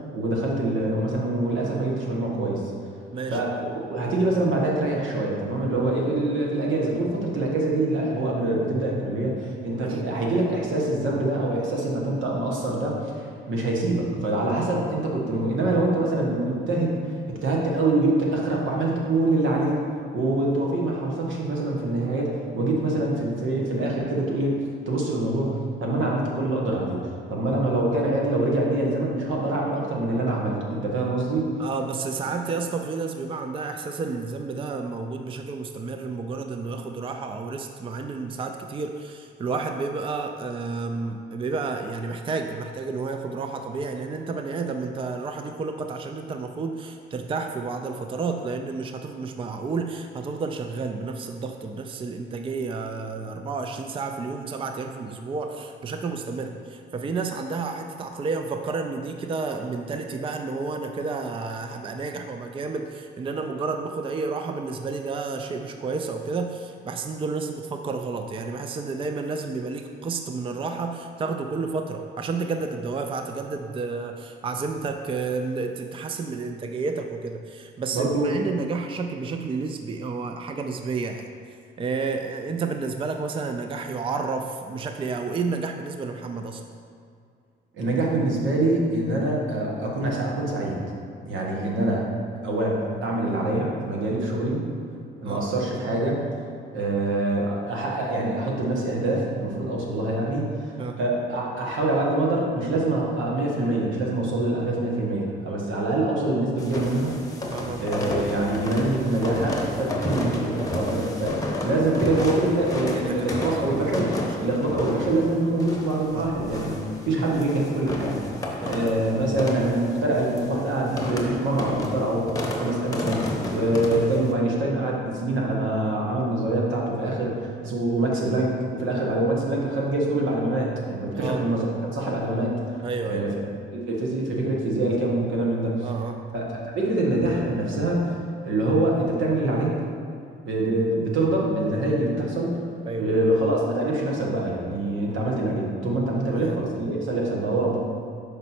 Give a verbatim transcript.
ودخلت ال مثلًا وللأسف ما جبتش مجموع كويس، ف ماشي. وهتيجي مثلًا بعدها تريّح شوية تمام، اللي هو إيه ال الأجازة، طول فترة الأجازة دي لأ، هو قبل ما تبدأ الكلية أنت في هييجي لك إحساس الذنب ده أو إحساس إنك أنت مقصّر ده مش هيسيبك، فعلى حسب أنت كنت م إنما لو أنت مثلًا مجتهد، اجتهدت أوي وجبت آخرك وعملت كل اللي عليك والتوفيق ما حالفكش مثلًا في النهايات، وجيت مثلًا في في في الآخر كده تقول إيه، تبُص للموضوع طب ما أنا عملت كل اللي أقدر عليه، طب ما أنا لو كان عاد لو رجع بيّا الزمن مش هاقدر أعمل أكتر من اللي أنا عملته، أنت فاهم قصدي؟ اه بس ساعات يا اسطى في ناس بيبقى عندها احساس ان الذنب ده موجود بشكل مستمر لمجرد انه ياخد راحه او ريست، مع ان ساعات كتير الواحد بيبقى آم، بيبقى يعني محتاج محتاج ان هو ياخد راحه طبيعي، لان انت بني ادم، انت الراحه دي خلقت عشان انت المفروض ترتاح في بعض الفترات، لان مش هتفضل مش معقول هتفضل شغال بنفس الضغط بنفس الانتاجيه اربعة وعشرين ساعه في اليوم سبعة ايام في الاسبوع بشكل مستمر. ففي ناس عندها حته عقليه مفكره ان دي كده منتاليتي بقى، ان هو انا كده هبقى ناجح وابقى جامد، ان انا مجرد ما اخد اي راحه بالنسبه لي ده شيء مش كويس او كده. بحس ان دول الناس بتفكر غلط، يعني بحس ان دايما لازم يبقى ليك قسط من الراحه تاخده كل فتره عشان تجدد الدوافع، تجدد آه، عزيمتك، آه، تحسن من انتاجيتك وكده. بس بما ان برضه النجاح شكل بشكل نسبي هو حاجه نسبيه يعني، آه، انت بالنسبه لك مثلا النجاح يعرف بشكل ايه، او ايه النجاح بالنسبه لمحمد اصلا؟ النجاح بالنسبة لي إن أنا آآ أكون س أكون سعيد، يعني إن أنا أولًا أعمل اللي عليَّ في مجالي في شغلي، ما اه أقصّرش في حاجة، آآ أحقق يعني أحُط لنفسي أهداف المفروض أوصل لها يعني، اه آآ أ أحاول على قد ما أقدر مش لازم أبقى مية في المية مش لازم أوصل للأهداف مية في المية بس على الأقل أوصل لنسبة كبيرة منها، اه آآ يعني بما إني نجاح فلازم كده زي ما قُلت لك ال الإخلاص أو الفشل الإخلاص أو الفشل لازم يكون موجود مع المراحل، ما فيش حد بينجح في كل حاجة. آآ مثلًا فرق واحد قعد مرة اخترعوا آآ أينشتاين قعد سنين على ما عمل النظرية بتاعته في الآخر اسمه ماكس بلانك، في الآخر بعد ماكس بلانك خد جايزة نوبل معلومات، يعني اكتشف اه النظرية كان صاحب علامات ايوه ايوه آآ في فيزي في فكرة فيزياء الكم والكلام من ده. اه اه ف ففكرة النجاح نفسها اللي هو أنت بتعمل اللي عليك ب ب بترضى بالنتايج اللي بتحصل ايوه آآ خلاص ما تأنِّبش نفسك بقى، يعني أنت عملت اللي عليك، طول ما أنت عملت اللي عليك تمام. خلاص اللي يحصل يحصل بقى هو ربنا.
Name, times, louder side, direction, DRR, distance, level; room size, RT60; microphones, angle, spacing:
voice 1, 0.1-2.7 3.3-17.0 17.3-19.8 20.1-24.6 24.9-27.0 27.3-31.5 77.9-78.3 87.8-90.8 91.2-92.1 92.4-94.6 95.2-96.2 96.7-107.2 107.8-118.4 118.7-132.8 133.1-133.5 133.7-135.9 136.3-138.1 138.4-139.8 140.4-142.6 143.0-147.8, right 2 dB, 75° right, -2 dB, 1.3 m, -25 dB
voice 2, 31.6-81.3 81.8-86.6 95.2-95.5 100.8-101.0 107.5-107.9 113.1-114.5 116.1-116.3 118.6-118.8 131.1-131.4 132.8-133.2 135.8-136.2 142.9-143.1 146.3-146.6, right 4 dB, 25° right, 5 dB, 0.4 m, -31 dB
sound 1, 106.6-124.3, left 1 dB, 20° left, 0.9 m, -31 dB
5.4 x 5.3 x 4.3 m, 2.3 s
cardioid pair, 90°, 20 cm